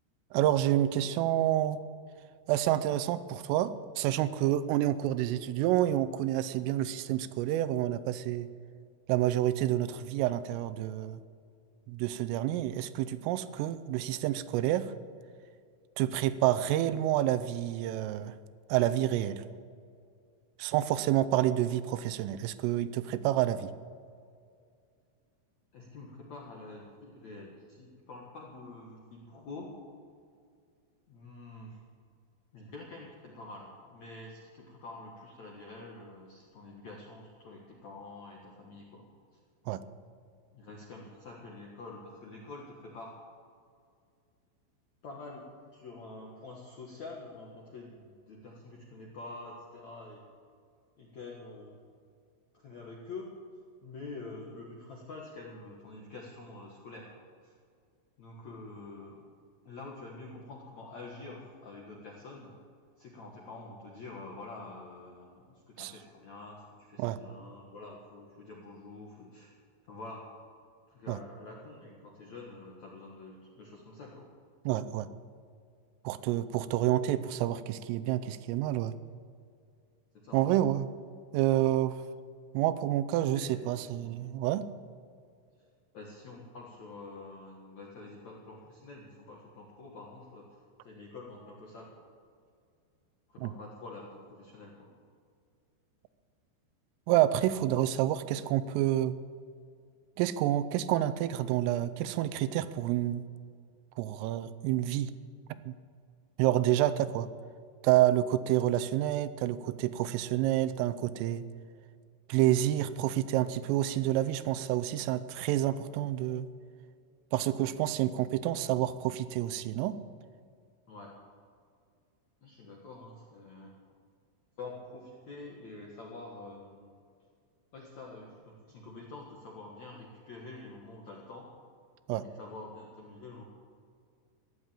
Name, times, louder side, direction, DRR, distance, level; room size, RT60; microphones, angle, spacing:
voice 1, 0.3-1.8 2.5-8.5 9.1-11.2 11.9-14.9 16.0-18.4 18.7-19.4 20.6-23.7 39.7-39.8 65.8-65.9 67.0-67.2 71.1-71.2 74.7-75.1 76.0-79.0 80.3-80.9 81.3-82.0 82.5-84.7 93.4-93.5 97.1-99.2 100.2-103.2 104.0-105.1 105.7-105.8 106.4-107.3 107.8-111.4 112.3-116.5 117.3-120.0 132.1-132.3, right 13 dB, 85° right, 14 dB, 3.2 m, -28 dB
voice 2, 25.7-29.7 31.1-31.8 32.5-39.1 39.3-39.4 40.5-43.2 45.0-50.2 51.0-51.8 52.5-53.4 53.8-57.1 57.4-57.5 58.2-59.2 59.7-62.6 63.0-69.5 69.9-70.3 70.9-74.2 80.1-80.4 83.3-84.1 85.9-90.6 90.8-91.9 93.3-94.9 120.9-121.2 122.4-123.7 124.6-127.0 127.7-131.5 132.2-133.4, left 3 dB, 65° left, -2 dB, 1.7 m, -47 dB
14.5 x 11.0 x 8.8 m, 2.3 s
omnidirectional pair, 5.9 m